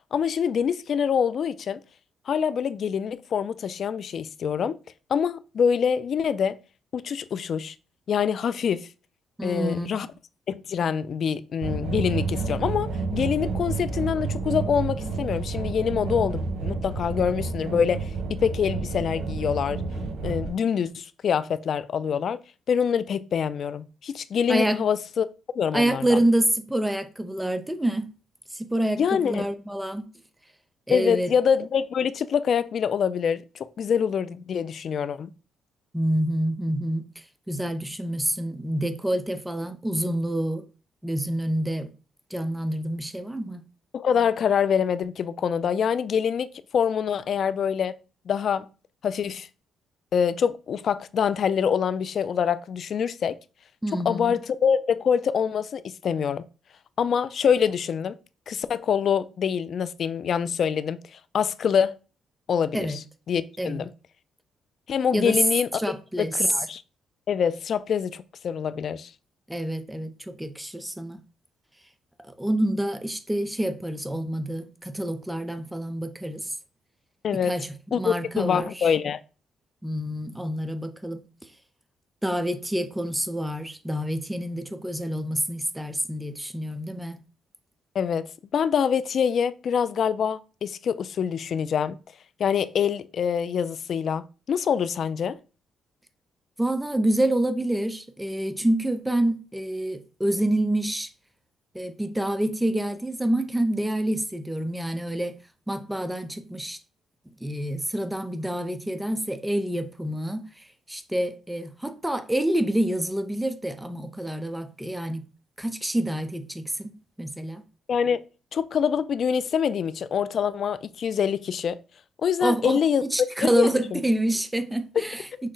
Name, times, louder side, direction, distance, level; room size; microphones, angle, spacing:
voice 1, 0.1-1.8 2.3-4.8 5.1-6.6 6.9-7.7 8.1-8.9 9.4-10.1 10.5-19.8 20.2-22.4 22.7-25.3 25.6-26.2 29.0-29.5 30.9-35.3 43.9-47.9 48.3-48.7 49.0-49.5 50.1-53.4 54.0-56.4 57.0-58.2 58.5-62.0 62.5-63.0 63.3-63.9 64.9-65.7 66.2-66.8 67.3-69.1 77.2-77.6 77.9-79.2 87.9-92.0 92.4-95.3 117.9-118.2 118.5-121.8 122.2-123.0 123.4-124.0, left 7 dB, 60° left, 0.4 m, -25 dB
voice 2, 9.4-9.9 24.5-24.8 25.7-28.1 28.5-30.1 30.9-31.3 35.9-37.0 37.5-40.6 41.0-41.9 42.3-43.6 53.8-54.4 62.7-63.0 63.6-63.9 65.1-65.4 65.7-66.4 69.5-71.2 72.2-76.5 77.3-78.9 79.8-81.2 82.2-87.2 96.6-101.1 101.7-105.4 105.7-106.8 107.4-115.2 115.6-116.9 117.2-117.6 122.4-122.8 123.1-125.3, right 1 dB, 5° right, 0.6 m, -27 dB
sound 1, 11.6-20.5, right 4 dB, 85° right, 1.0 m, -30 dB
6.3 x 2.1 x 3.8 m
cardioid pair, 90°, 0 cm